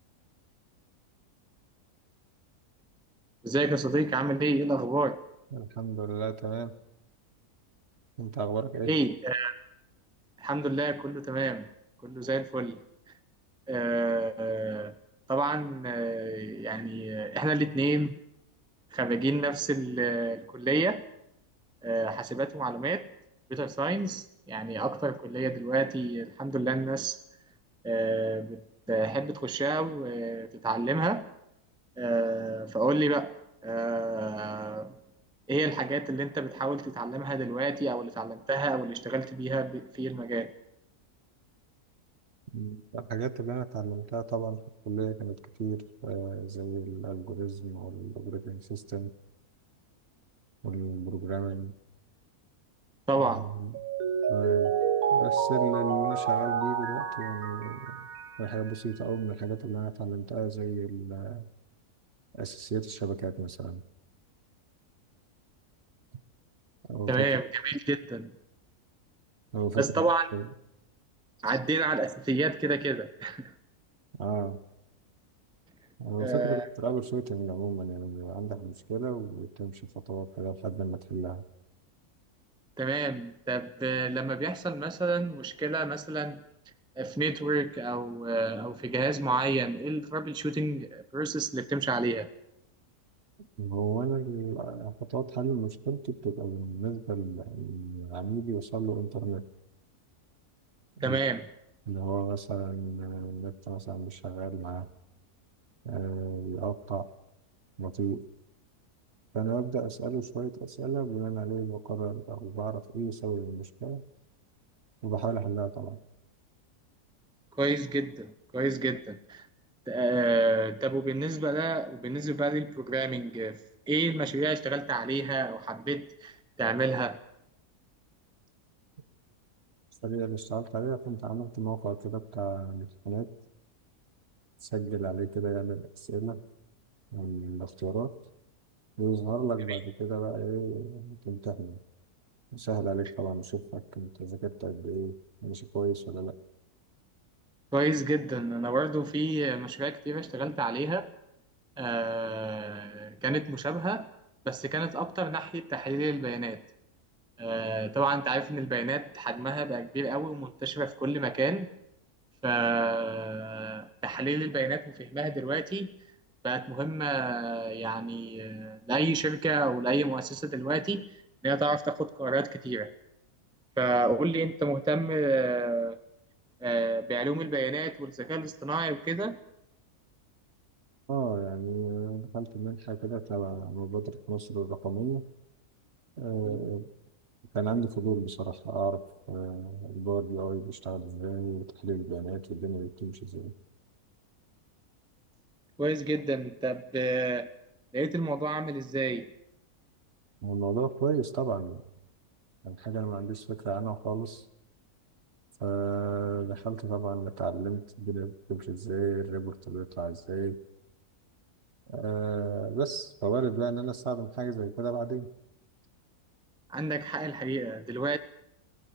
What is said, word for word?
ازيك يا صديقي؟ عامل ايه؟ ايه الاخبار؟ الحمد لله تمام. انت اخبارك ايه؟ ايه آه الحمد لله، كله تمام، كله زي الفل. آه آه طبعا، آه يعني آه، احنا الاتنين خريجين نفس ال- آه، الكلية، آه حاسبات ومعلومات، كمبيوتر ساينس. يعني اكتر كلية دلوقتي الحمد لله الناس آه بتحب تخشها وتتعلمها. آه فقول لي بقى، آه ايه الحاجات اللي انت بتحاول تتعلمها دلوقتي، او اللي اتعلمتها، او اللي اشتغلت بيها ب- في المجال؟ الحاجات اللي انا اتعلمتها طبعا في الكليه كانت كتير، آه، زي الالجوريزم والاوبريتنج سيستم والبروجرامينج. طبعا. آه، بس اللي اللي انا شغال بيه دلوقتي يعني حاجات بسيطه قوي من الحاجات اللي انا اتعلمتها، زي اساسيات الشبكات مثلا، او تمام، فكره جميل جدا. او بس فكره طبعا عدينا على الاساسيات كده كده. اه هو فكرة آه الترابل شوتنج عموما، يعني بيبقى عندك مشكلة وتمشي خطوات كده لحد ما تحلها. تمام. طب آه، لما بيحصل مثلا مشكله، مثلا في نتورك، او آه، او في جهاز معين، ايه الترابل شوتنج بروسيس اللي بتمشي عليها؟ هو أنا ال- خطوات حل مشكلتي بتبقى بالنسبة للعميل يوصل له إنترنت، تمام. اللي هو مثلا النت مثلا مش شغال معاه، آه، يقطع، بطيء. فأنا ببدأ أسأله شوية أسئلة بناء عليه بقرر أو بعرف إيه يسبب المشكلة، وبحاول أحلها طبعا. كويس جدا، كويس جدا. آه، طب وبالنسبة ده وبالنسبة بقى للبروجرامينج، ايه المشاريع اللي اشتغلت عليها او حبيت تعملها؟ السريع اللي اشتغلت عليها كنت عملت موقع كده بتاع امتحانات، تسجل عليه كده يعمل أسئلة والاختيارات، ويظهر لك بعد كده بقى إيه تمتحن. سهل عليك طبعا، يشوفك أنت ذاكرت قد إيه، ماشي كويس ولا لأ. كويس جدا. انا برضو في مشاريع كتير اشتغلت عليها، آه، كانت مشابهة، بس كانت اكتر ناحية تحليل البيانات. آه، طبعا انت عارف ان البيانات حجمها بقى كبير قوي ومنتشرة في كل مكان. فتحليل البيانات وفهمها دلوقتي بقت مهمة، يعني آه، لأي شركة أو لأي مؤسسة دلوقتي، إن هي تعرف تاخد قرارات كتيرة. فقول لي، أنت مهتم آه، آه، بعلوم البيانات والذكاء الاصطناعي وكده؟ آه يعني دخلت منحة كده تبع مبادرة مصر الرقمية. آه كان عندي فضول بصراحة أعرف آه الباور بي أي بيشتغل إزاي، وتحليل البيانات والدنيا بتمشي إزاي. كويس جدا. طب آه، لقيت الموضوع عامل إزاي؟ والموضوع كويس طبعا، يعني حاجة أنا ما عنديش فكرة عنها خالص. فدخلت طبعا اتعلمت الدنيا بتمشي ازاي، الريبورت بيطلع ازاي. آه بس فوارد بقى ان انا استخدم حاجة زي كده بعدين. عندك حق الحقيقة دلوقتي.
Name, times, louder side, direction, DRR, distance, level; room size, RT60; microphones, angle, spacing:
voice 1, 3.4-5.2 8.8-9.6 10.4-11.7 12.0-12.8 13.7-14.9 15.3-18.2 18.9-21.0 21.8-23.1 23.5-27.2 27.8-28.6 28.9-31.3 32.0-33.3 33.6-34.9 35.5-40.5 53.1-53.5 67.1-68.3 69.8-70.3 71.4-73.5 76.2-76.7 82.8-86.4 87.0-92.3 101.0-101.4 117.6-119.5 119.9-123.6 123.9-127.2 139.7-139.8 147.7-151.1 151.8-154.1 154.4-156.6 157.4-161.7 162.4-165.9 166.4-171.0 171.4-172.9 173.8-176.0 176.6-179.4 186.4-186.6 195.8-197.5 197.9-199.3 216.7-218.2, right 2 dB, 5° right, 12 dB, 0.4 m, -30 dB
voice 2, 5.5-6.7 8.2-8.9 42.5-49.1 50.6-51.7 53.3-53.8 54.3-54.7 55.1-58.1 58.4-61.4 62.3-63.8 66.9-67.2 69.5-69.8 70.3-70.5 74.2-74.6 76.0-79.8 80.1-81.4 93.6-99.4 101.0-101.2 101.9-104.9 105.8-107.1 107.8-108.2 109.3-114.0 115.0-116.0 130.0-133.3 134.6-136.4 137.1-138.1 139.0-141.8 142.5-145.2 145.4-146.4 181.1-185.2 186.2-186.9 187.5-189.0 189.3-193.5 200.4-201.8 202.6-204.4 205.6-210.6 211.9-215.3, right 6 dB, 50° right, 13 dB, 1.2 m, -33 dB
Mallet percussion, 53.7-58.7, right 8 dB, 70° right, 1.5 m, -28 dB
18.0 x 17.5 x 8.2 m, 0.80 s
omnidirectional pair, 1.6 m